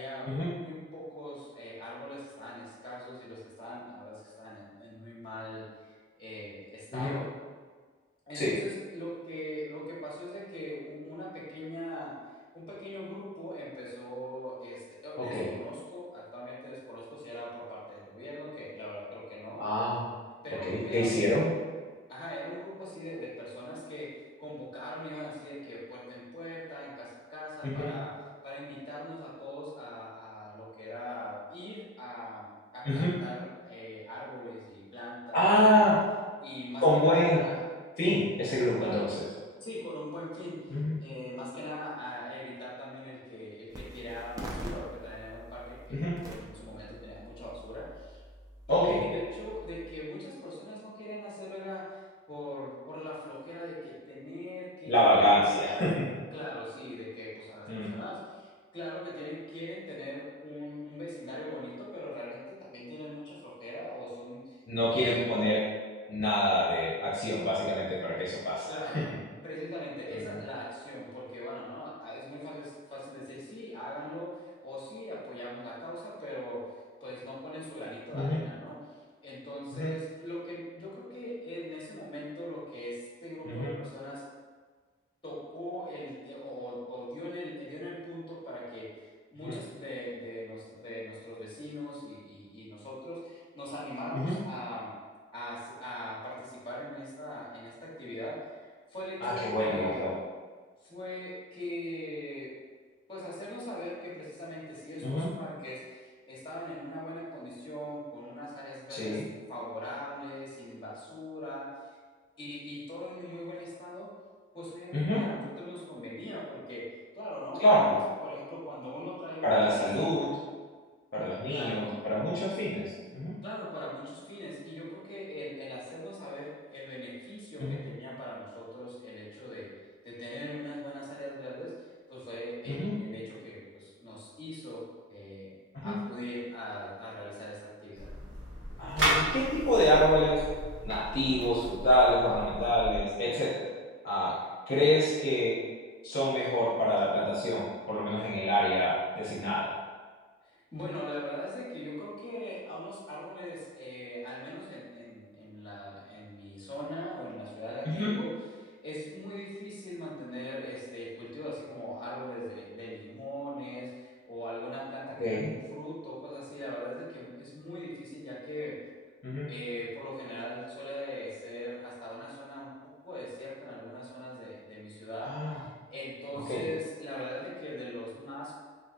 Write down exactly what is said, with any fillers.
Ujú. muy pocos eh, árboles estaban escasos y los que estaban, la verdad es que estaban en, en muy mal eh, Ujú. estado. Sí. Entonces, lo que, lo que pasó es de que u- una pequeña, un pequeño grupo empezó, este, eh, Okey. desconozco, actualmente desconozco si era por parte del gobierno, que la verdad creo que no, Ah, pero okey, ¿qué era un hicieron? grupo, ajá, era un grupo así de, de personas que convocaron, iban así de que puerta en puerta, en casa a casa, Ujú, para, para invitarnos a todos a, a lo que era ir a, a ujú. plantar eh, árboles y plantas y, Ah, y más que con buen nada, fin ese grupo, ajá, entonces. sí, con un buen fin. Ujú. Eh, más que nada a evitar también el que, el que tiraran basura, porque también era un parque que, Ujú. que en su momento tenía mucha basura. Y Okey. el hecho de que muchas personas no querían hacerlo era por, por la flojera de que tener La que, vagancia. claro, sí, de que pues a las Mm, personas, claro que tienen, quieren tener un, un vecindario bonito, pero realmente también tienen mucha flojera o son, no quieren eh, poner nada de acción, básicamente, para que eso pase. claro, precisamente esa, Ujú, la acción, porque bueno, ¿no? Ah, es muy fácil, fácil decir sí, háganlo, o sí, apoyamos la causa, pero pues no ponen su granito de ujú, arena, ¿no? ujú, Entonces, lo que yo creo que en ese momento lo que este grupo de ujú, personas tocó el, eh, o, o dio en el, dio en el punto para que ujú, muchos de, de, nuestro- de nuestros vecinos y, y- y nosotros nos animáramos ujú. a, a, hace- a participar en esta, en esta actividad fue el hecho Ah, qué de bueno, la que verdad. fue que pues hacernos saber que precisamente si estos Ujú. parques estaban en una buena condición, con unas áreas verdes Sí. favorables, sin basura, y y todo en muy buen estado, pues obviamente Ujú. a nosotros nos convenía, porque claro, ¿no? Hay Claro, veces, por ejemplo, cuando uno trae para la una salud, vecina, para los niños, claro, para muchos fines. Ujú, claro, para muchos fines. Y yo creo que el el hacernos saber el beneficio que ujú, tenía para nosotros el hecho de de tener unas buenas áreas verdes, pues fue el ujú, el hecho que, pues, nos hizo, eh, ujú. acudir a a realizar esta actividad. Ah, ¿y qué tipo de árboles nativos, frutales, ornamentales, etcétera, ah, crees que son mejor para la plantación, por lo menos en el área designada? Bueno, la verdad es de que yo creo que a unos árboles, eh, al menos en, en, en la, en mi zona o en la ciudad en la que Ujú, vivo, es muy difícil mantener este, el cultivo, así como árboles de, de limones o alguna planta que dé okey, algún fruto, cosas así. La verdad es de que es muy difícil ya que ujú, eh, por lo general suele ser hasta una zona un poco desierta en algunas zonas de, de mi ciudad. ah, okey, Entonces, la verdad es de que de los más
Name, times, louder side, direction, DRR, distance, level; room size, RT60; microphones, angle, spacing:
voice 1, 0.6-5.9 6.2-7.2 8.3-12.1 12.5-19.6 20.4-21.5 22.1-28.1 28.4-32.5 32.7-35.8 36.4-37.6 38.8-39.1 39.6-48.2 48.7-55.4 56.3-64.6 64.9-65.3 68.7-69.0 69.4-84.2 85.2-94.9 95.3-98.6 98.9-100.0 100.8-102.5 103.1-109.2 109.5-111.7 112.4-114.1 114.5-120.3 121.5-121.9 123.4-129.7 130.0-135.5 135.8-138.1 144.3-144.5 150.4-168.7 169.5-172.7 173.0-178.7, left 1 dB, 25° left, -6 dB, 1.0 m, -41 dB
voice 2, 15.2-15.5 19.6-20.1 20.6-21.5 27.6-27.9 32.8-33.1 35.3-36.0 36.8-37.4 38.0-39.2 40.7-41.0 45.9-46.1 48.7-49.0 54.9-56.0 57.7-57.9 64.7-65.6 66.1-68.7 70.1-70.2 78.1-78.4 79.7-79.9 83.4-83.7 89.4-89.6 94.1-94.3 99.2-100.1 105.0-105.3 108.9-109.2 114.9-115.2 117.6-117.9 119.4-120.3 121.1-123.3 127.6-127.8 132.7-132.9 135.7-135.9 138.8-140.4 140.8-143.7 144.0-144.3 144.7-145.6 146.0-149.7 157.8-158.1 165.2-165.5 169.2-169.5 175.2-175.6 176.5-176.6, left 1 dB, 55° left, -7 dB, 0.7 m, -27 dB
sound 1, 43.7-50.0, equal, 20° right, 0.5 m, -45 dB
sound 2, 138.0-143.0, equal, 70° right, 1.2 m, -34 dB
4.9 x 2.7 x 2.5 m, 1.5 s
head